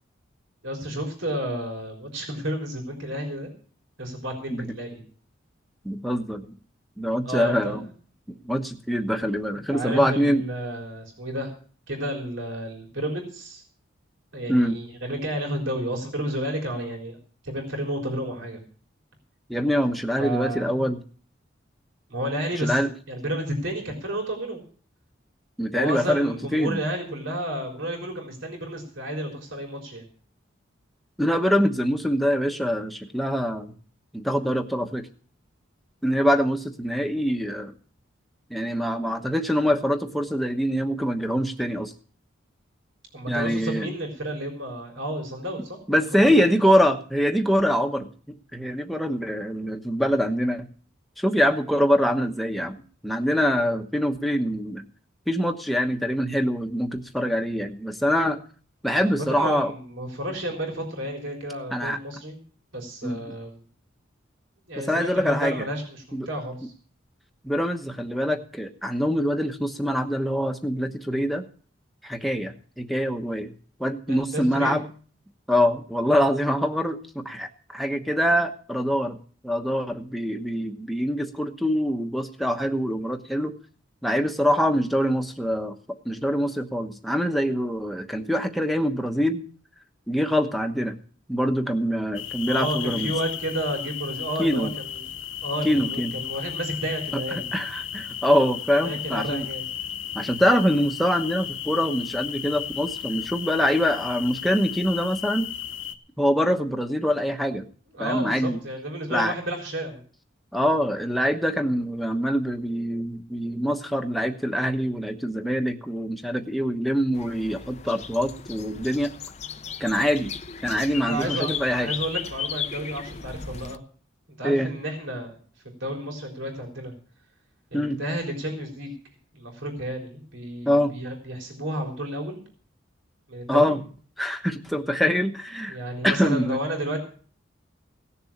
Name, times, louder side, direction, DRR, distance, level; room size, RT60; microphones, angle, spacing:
voice 1, 0.6-3.5 4.0-5.0 7.2-7.9 9.7-11.5 11.9-13.6 14.3-17.2 17.4-18.6 20.2-20.8 22.1-24.6 25.7-30.0 43.1-45.8 59.1-62.4 62.7-63.6 64.7-66.7 74.1-74.8 92.5-95.1 95.4-97.5 98.8-99.6 107.9-110.0 120.9-123.8 124.4-125.4 125.6-126.9 127.7-128.9 129.3-132.4 133.3-133.7 135.7-137.0, right 1 dB, 80° right, 2 dB, 3.7 m, -31 dB
voice 2, 5.8-6.5 7.0-7.8 8.4-10.4 14.5-14.8 19.5-21.0 22.6-22.9 25.6-26.8 31.2-33.7 34.1-35.1 36.0-37.7 38.5-41.9 43.3-43.9 45.9-50.7 51.2-54.8 55.3-58.4 58.8-59.7 61.7-62.0 63.0-63.2 64.8-65.7 66.1-66.3 67.4-71.5 72.0-73.5 73.8-74.9 75.5-79.2 79.4-83.5 84.0-85.8 86.0-89.4 90.1-91.0 91.3-93.1 94.4-94.7 95.6-96.1 97.1-99.5 100.1-105.5 106.2-107.6 108.0-108.6 109.1-109.3 110.5-119.1 119.8-120.3 120.6-121.9 124.4-124.7 127.7-128.0 130.7-130.9 133.5-133.8 134.2-135.8 136.0-136.6, equal, ahead, 4 dB, 1.1 m, -24 dB
sound 1, 92.1-105.9, left 10 dB, 85° left, 1.1 m, -34 dB
sound 2, 117.1-123.8, left 7 dB, 35° left, 0.6 m, -35 dB
17.0 x 7.0 x 7.2 m, 0.44 s
head